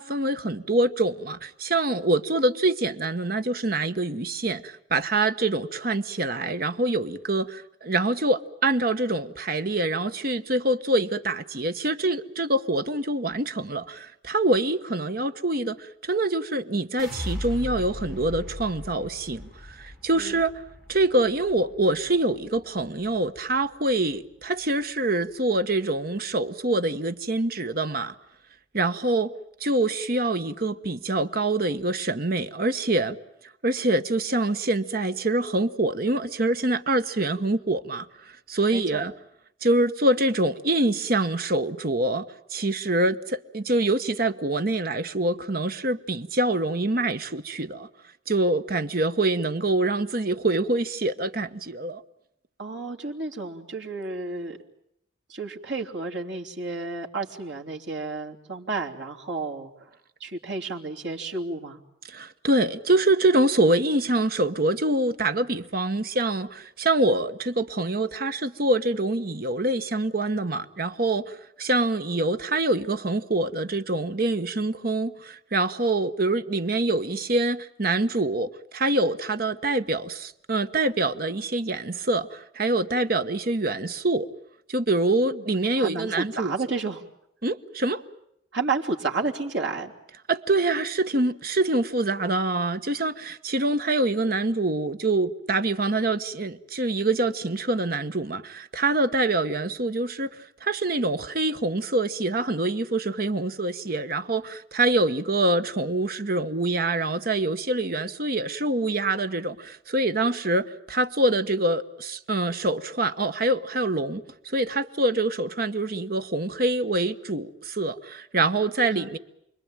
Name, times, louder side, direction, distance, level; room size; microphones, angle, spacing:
voice 1, 0.0-20.6 20.9-28.1 28.7-29.3 29.6-33.2 33.6-39.1 39.6-47.9 48.3-52.0 62.1-84.3 84.7-86.5 87.4-88.0 90.3-100.3 100.6-119.2, right 2 dB, 55° right, 1.3 m, -25 dB
sound 1, 17.0-23.2 23.5-24.1, left 1 dB, ahead, 5.3 m, -38 dB
voice 2, 38.7-39.0 52.6-54.6 55.3-59.9 60.2-61.8 85.3-85.4 85.8-87.0 88.5-89.9 118.9-119.2, right 3 dB, 80° right, 3.1 m, -31 dB
29.5 x 22.0 x 9.0 m
head